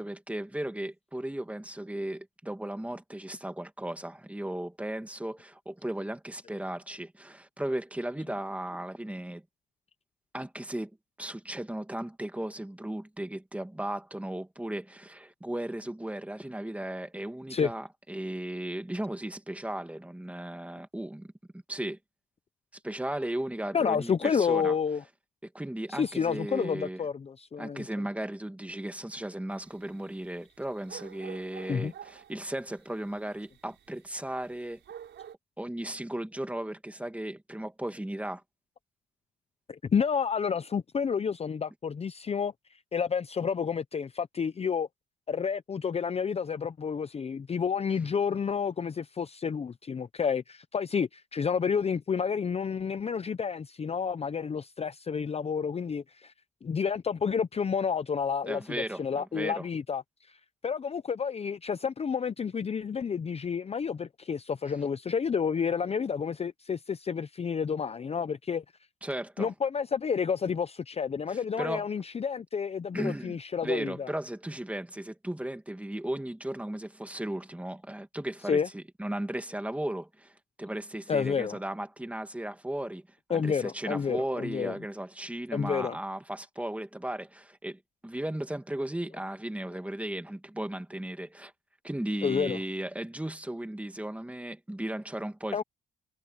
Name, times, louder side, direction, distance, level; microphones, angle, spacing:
voice 1, 0.0-9.4 10.3-10.9 11.2-21.3 21.7-22.0 22.8-24.7 25.4-27.0 27.6-34.8 35.6-38.4 58.4-59.7 69.0-69.5 71.3-71.9 72.9-73.4 73.6-83.0 83.3-91.5 91.8-95.6, right 1 dB, 5° right, 2.1 m, -36 dB
voice 2, 23.7-25.0 25.9-27.9 31.7-31.9 39.7-42.5 42.9-44.9 45.3-56.3 56.6-68.6 69.4-74.1 78.4-78.7 81.1-81.6 83.3-84.8 85.5-86.0 92.2-92.6 95.5-95.6, left 6 dB, 30° left, 0.6 m, -30 dB
sound 1, 29.5-35.3, right 9 dB, 65° right, 5.2 m, -50 dB
cardioid pair, 90°, 20 cm